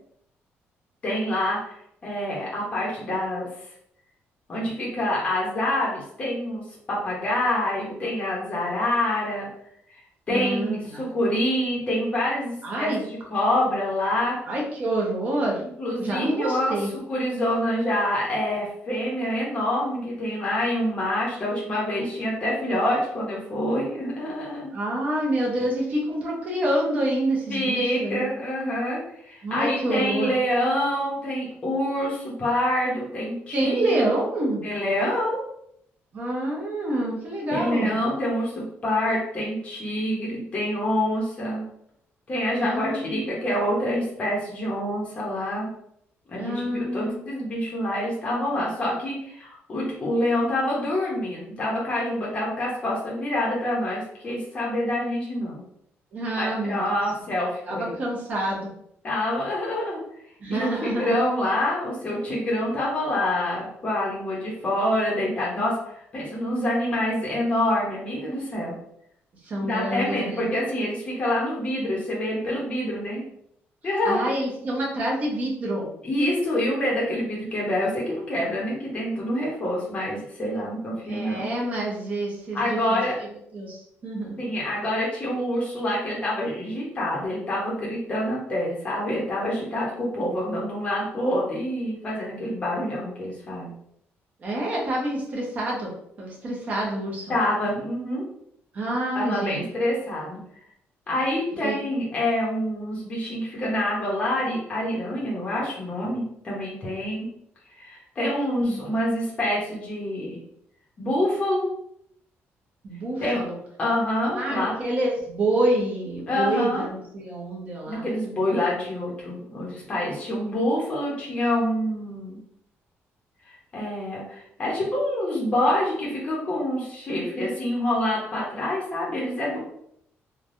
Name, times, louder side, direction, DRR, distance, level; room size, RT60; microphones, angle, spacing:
voice 1, 1.0-1.7 2.0-3.5 4.5-9.5 10.3-14.3 15.6-16.8 17.1-24.7 27.5-34.1 34.6-35.4 37.5-41.6 42.3-45.7 46.3-55.6 56.3-58.0 59.0-60.0 60.5-68.7 69.7-73.2 73.8-74.2 76.0-81.5 82.5-83.2 84.4-93.7 97.3-98.2 99.1-100.4 101.1-107.3 107.8-110.4 111.0-111.7 113.2-113.4 113.8-114.7 116.3-116.9 117.9-122.4 123.5-129.6, left 1 dB, 25° left, -4 dB, 0.7 m, -26 dB
voice 2, 10.3-11.0 12.6-13.0 14.5-15.6 16.0-16.9 24.7-28.3 29.4-30.3 33.5-34.7 36.1-38.0 42.6-43.3 46.4-47.2 56.1-56.8 57.7-58.7 60.4-61.2 69.5-70.5 74.1-75.9 81.1-83.0 83.5-84.3 94.4-95.9 96.2-97.3 98.7-99.6 101.6-101.8 108.7-108.8 112.8-113.6 114.3-118.1, right 1 dB, 35° right, -2 dB, 0.8 m, -27 dB
3.2 x 2.2 x 2.6 m, 0.71 s
cardioid pair, 175°, 5 cm